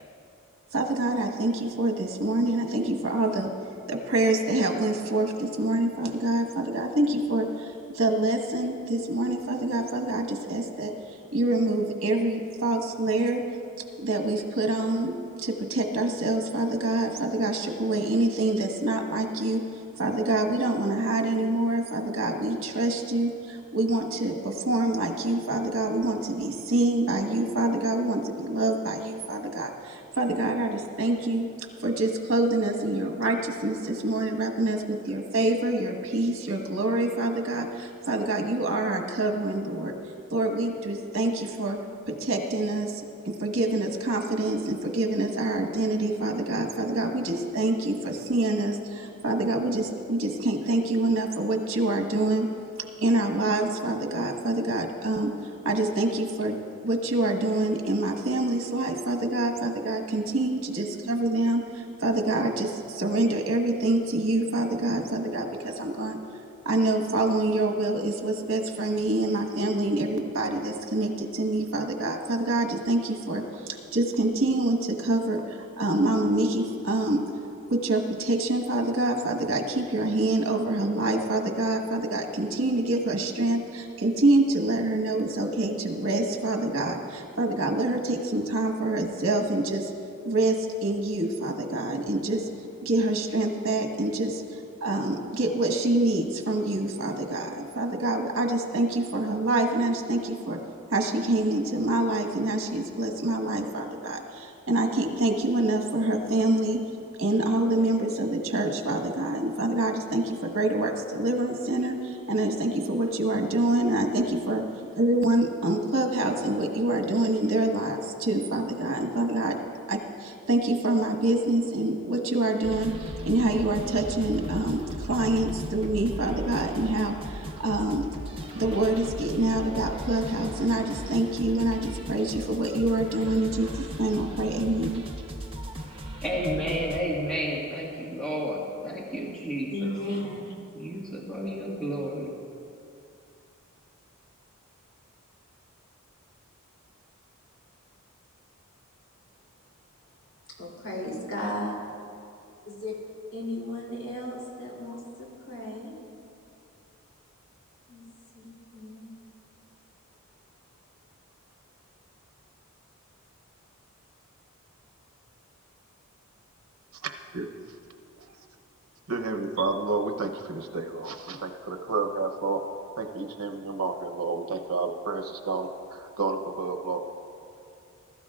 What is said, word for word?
Father God, I thank you for this morning. I thank you for all the, the prayers that have went forth this morning, Father God. Father God, thank you for the lesson this morning, Father God. Father God, I just ask that you remove every false layer that we've put on to protect ourselves, Father God. Father God, strip away anything that's not like you. Father God, we don't want to hide anymore. Father God, we trust you. We want to perform like you, Father God. We want to be seen by you, Father God. We want to be loved by you, Father God. Father God, I just thank you for just clothing us in your righteousness this morning, wrapping us with your favor, your peace, your glory, Father God. Father God, you are our covering, Lord. Lord, we just thank you for protecting us and for giving us confidence and for giving us our identity, Father God. Father God, we just thank you for seeing us. Father God, we just we just can't thank you enough for what you are doing in our lives, Father God. Father God, um, I just thank you for what you are doing in my family's life, Father God. Father God, continue to just cover them. Father God, I just surrender everything to you, Father God. Father God, because I'm going, I know following your will is what's best for me and my family and everybody that's connected to me, Father God. Father God, I just thank you for just continuing to cover um, Mama Mickey um, with your protection, Father God. Father God, keep your hand over her life, Father God. Father God, continue to give her strength. Continue to let her know it's okay to rest, Father God. Father God, let her take some time for herself and just rest in you, Father God, and just get her strength back and just um, get what she needs from you, Father God. Father God, I just thank you for her life, and I just thank you for how she came into my life and how she has blessed my life, Father God. And I can't thank you enough for her family and all the members of the church, Father God. And Father God, I just thank you for Greater Works Deliverance Center, and I just thank you for what you are doing, and I thank you for everyone on Clubhouse and what you are doing in their lives too, Father God. And Father God, I thank you for my business and what you are doing and how you are touching um, clients through me, Father God, and how um, the word is getting out about Clubhouse. And I just thank you, and I just praise you for what you are doing. In Jesus' name I pray, amen. Amen, amen. Thank you, Lord. Thank you, Jesus. Amen. Use it for your glory. Well, praise God. Is there anyone else that wants to pray? Let's see here. Dear Heavenly Father, Lord, we thank you for this day, Lord. We thank you for the clubhouse, Lord. Thank you for each and every member of here, Lord. We thank you for all the prayers that's gone, gone up above, Lord.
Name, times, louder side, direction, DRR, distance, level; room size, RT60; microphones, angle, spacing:
voice 1, 0.7-3.5 3.9-13.4 14.0-19.6 20.0-39.9 40.3-41.8 42.0-52.5 53.0-55.3 55.6-56.6 56.8-66.2 66.6-77.2 77.7-89.9 90.2-92.5 92.8-100.6 100.9-106.8 107.2-114.6 114.9-119.6 119.9-128.0 128.5-135.0, right 2 dB, 65° right, 2 dB, 1.4 m, -26 dB
sound 1, 122.6-137.0, right 1 dB, 25° right, 0.9 m, -37 dB
voice 2, 136.2-138.6 138.8-139.9 140.8-142.3, equal, 5° left, -5 dB, 1.6 m, -31 dB
voice 3, 139.7-140.5 150.6-151.7 152.6-153.0 153.3-155.9 157.9-158.0 158.3-159.1, left 1 dB, 65° left, -3 dB, 3.2 m, -35 dB
voice 4, 169.1-172.6 173.0-177.0, right 4 dB, 85° right, 5 dB, 0.9 m, -30 dB
20.0 x 13.5 x 2.5 m, 2.5 s
head